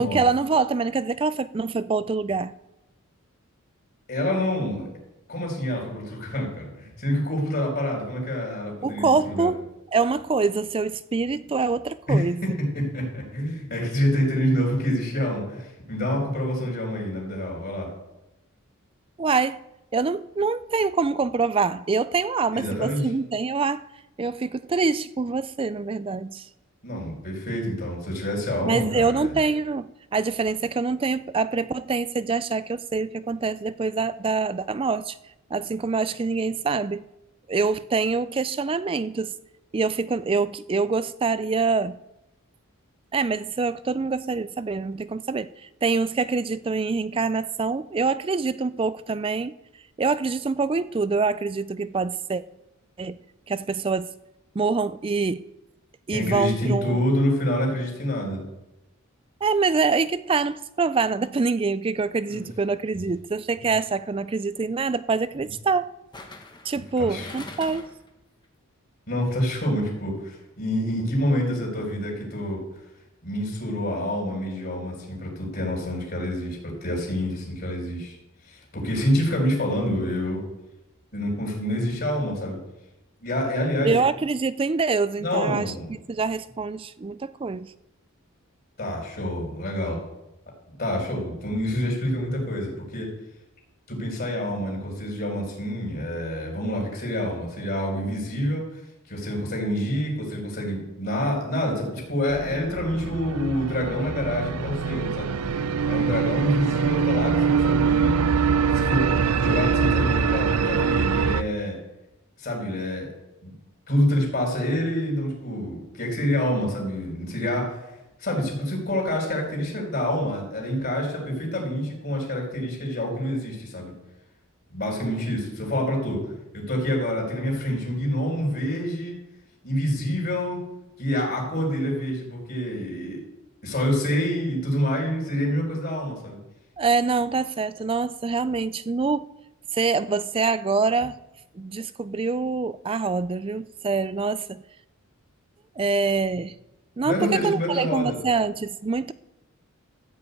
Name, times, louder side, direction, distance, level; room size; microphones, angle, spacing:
voice 1, 0.0-2.6 8.8-9.6 9.9-12.6 19.2-19.6 19.9-23.9 24.2-26.5 28.6-35.1 35.5-37.0 37.5-39.3 39.7-42.0 43.1-49.5 50.0-52.4 53.0-53.2 53.5-54.1 54.6-55.4 56.1-57.0 59.4-65.9 66.7-67.9 83.8-85.7 86.1-87.7 136.8-139.3 139.7-141.1 141.6-144.6 145.8-146.6 147.0-149.1, right 4 dB, 25° right, 0.3 m, -25 dB
voice 2, 4.1-4.9 5.3-9.5 12.1-17.9 22.5-23.1 26.8-29.4 56.1-58.4 62.3-62.5 67.0-67.3 69.1-72.6 73.2-78.2 78.5-80.4 81.1-82.6 83.2-83.9 85.2-85.9 88.8-90.0 90.8-93.1 93.9-98.7 99.1-105.3 105.9-108.2 108.6-111.8 112.4-113.1 113.4-113.5 113.9-117.8 118.2-123.9 124.7-126.2 126.5-129.2 129.6-130.6 131.0-133.2 133.6-136.4 147.0-148.2, equal, 45° left, 4.3 m, -27 dB
sound 1, 63.5-63.8 66.1-68.1 68.4-68.5, left 2 dB, 20° left, 1.1 m, -42 dB
sound 2, 102.3-111.4, right 6 dB, 90° right, 0.5 m, -23 dB
14.0 x 5.5 x 8.2 m
head